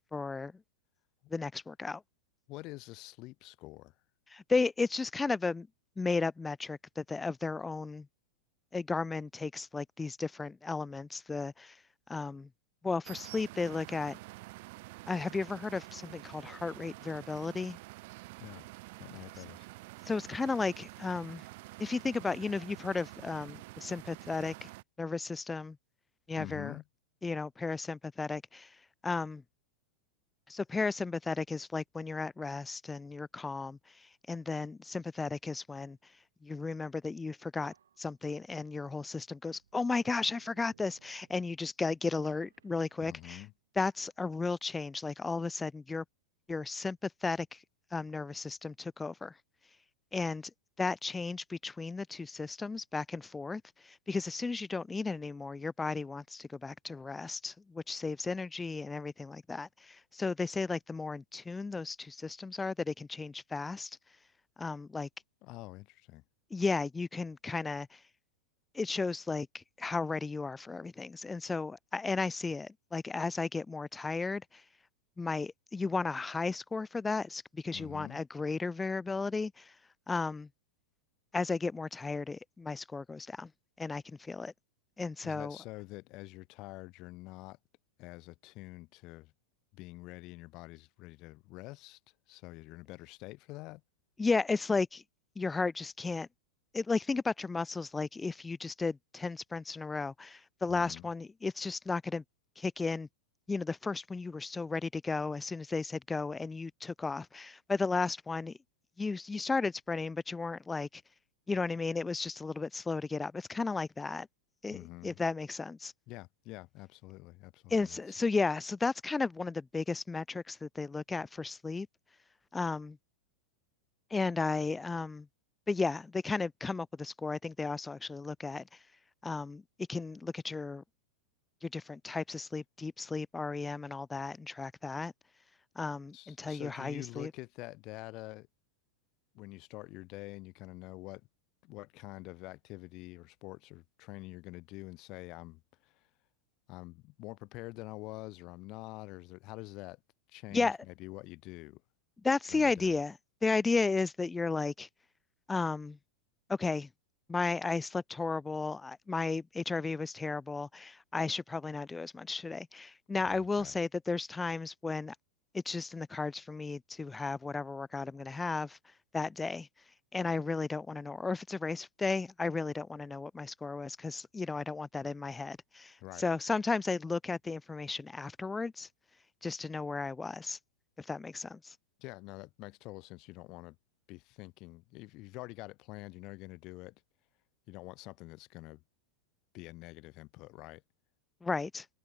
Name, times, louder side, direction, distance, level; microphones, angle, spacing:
voice 1, 0.1-0.5 1.3-2.0 4.3-5.7 6.0-8.1 8.7-11.7 12.1-12.5 12.8-14.2 15.1-17.8 20.1-21.4 21.8-24.7 25.0-25.8 26.3-26.8 27.2-28.7 29.0-29.4 30.5-33.8 34.3-36.0 36.4-43.4 43.8-46.0 46.5-47.6 47.9-49.3 50.1-50.5 50.8-63.9 64.6-65.1 66.5-67.9 68.7-74.4 75.2-79.6 80.1-80.5 81.3-83.5 83.8-84.5 85.0-85.6 94.2-95.0 95.4-96.3 96.7-102.2 102.6-103.1 103.5-108.5 109.0-110.9 111.5-114.3 114.6-115.9 117.7-121.9 122.5-123.0 124.1-125.3 125.7-128.6 129.2-129.6 129.9-130.8 131.6-135.1 135.8-137.3 150.5-150.8 152.2-153.1 153.4-154.9 155.5-156.0 156.5-156.9 157.3-165.1 165.5-168.8 169.1-169.7 170.1-178.9 179.4-180.6 181.0-181.7 191.4-191.8, left 4 dB, 10° left, 0.3 m, -34 dB
voice 2, 2.5-3.9 18.4-18.7 19.0-19.7 26.4-26.8 43.0-43.5 65.4-66.2 77.7-78.2 85.2-87.6 88.0-89.3 89.7-92.0 92.3-93.8 100.7-101.1 114.7-115.2 116.1-118.0 136.1-138.5 139.3-141.2 141.6-145.9 146.7-150.0 150.3-151.8 152.5-153.0 163.2-163.7 176.0-176.3 182.0-183.8 184.1-186.9 187.7-188.8 189.5-190.8, left 21 dB, 45° left, 0.9 m, -46 dB
sound 1, 13.0-24.8, right 22 dB, 55° right, 0.6 m, -48 dB
sound 2, 37.0-37.1 37.6-38.9 39.5-41.8 42.2-44.1, right 8 dB, 90° right, 7.7 m, -65 dB
hypercardioid pair, 125°, 0 cm